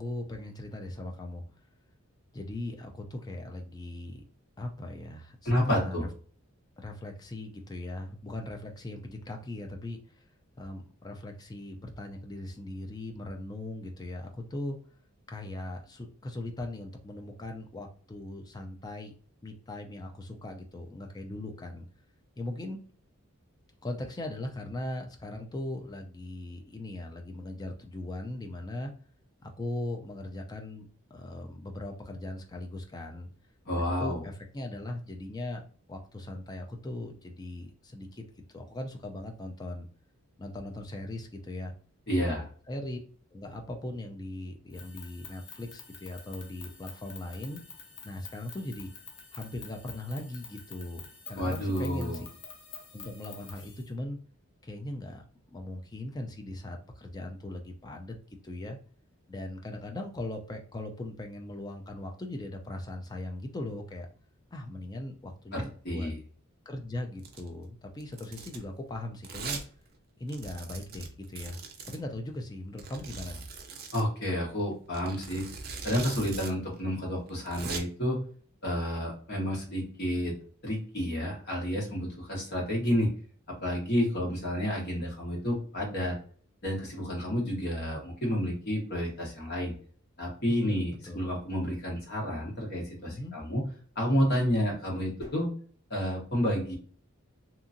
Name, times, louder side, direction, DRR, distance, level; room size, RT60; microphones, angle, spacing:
voice 1, 0.0-1.4 2.3-4.2 4.6-6.1 6.8-10.2 10.6-14.8 15.3-19.1 19.4-21.9 22.4-22.8 23.8-28.9 29.4-30.9 31.1-33.3 33.8-35.6 35.9-38.2 38.5-39.9 40.4-41.7 42.2-42.4 42.7-43.0 43.3-47.6 48.0-48.9 49.3-52.4 52.9-54.2 54.6-55.2 55.5-58.1 58.4-58.8 59.3-64.1 64.5-66.1 66.7-69.6 70.2-71.6 71.8-73.5 90.5-91.3 93.1-93.4, left 1 dB, 20° left, 3 dB, 0.4 m, -39 dB
voice 2, 5.4-6.1 33.6-34.2 42.1-42.4 51.4-52.2 65.5-66.2 73.9-75.5 75.8-78.2 78.6-80.3 80.6-83.1 83.6-86.1 86.6-89.7 90.2-93.6 94.0-95.5 95.9-96.7, equal, 50° left, -2 dB, 1.2 m, -30 dB
sound 1, 44.7-53.9, left 6 dB, 70° left, 0.8 m, -48 dB
Domestic sounds home sounds, 67.2-67.5 68.0-68.6 69.2-69.7 69.9-70.0 70.3-72.0 72.8-74.1 74.9-76.5 76.8-76.9 77.3-77.8, right 5 dB, 45° right, 0.4 m, -41 dB
2.8 x 2.5 x 2.5 m, 0.43 s
head